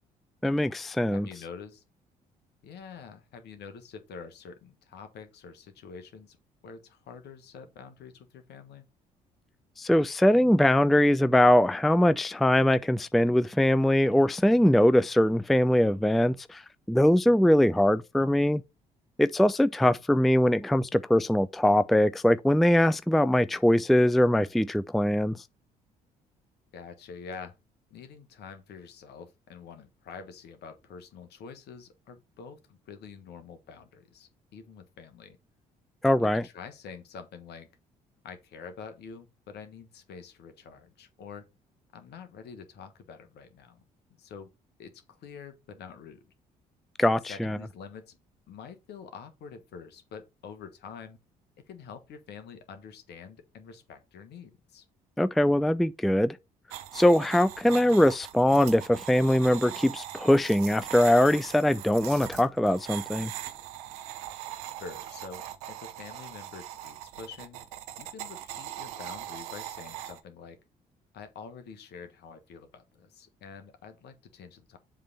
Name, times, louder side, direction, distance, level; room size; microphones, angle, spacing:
voice 1, 0.4-1.3 9.8-16.6 16.9-18.6 19.2-25.4 36.0-36.4 47.0-47.6 55.2-56.4 56.9-63.3, left 1 dB, ahead, 0.4 m, -22 dB
voice 2, 1.1-1.8 2.6-6.4 6.6-8.8 26.7-27.6 27.9-35.4 36.2-37.7 38.2-41.4 41.9-43.8 44.2-44.5 44.8-46.2 47.0-48.2 48.5-51.2 51.7-54.8 64.8-65.4 65.7-67.7 68.0-70.6 71.1-74.8, left 6 dB, 65° left, 1.3 m, -46 dB
sound 1, 56.7-70.2, right 12 dB, 80° right, 0.8 m, -41 dB
7.3 x 3.4 x 5.4 m
hypercardioid pair, 50°, 18 cm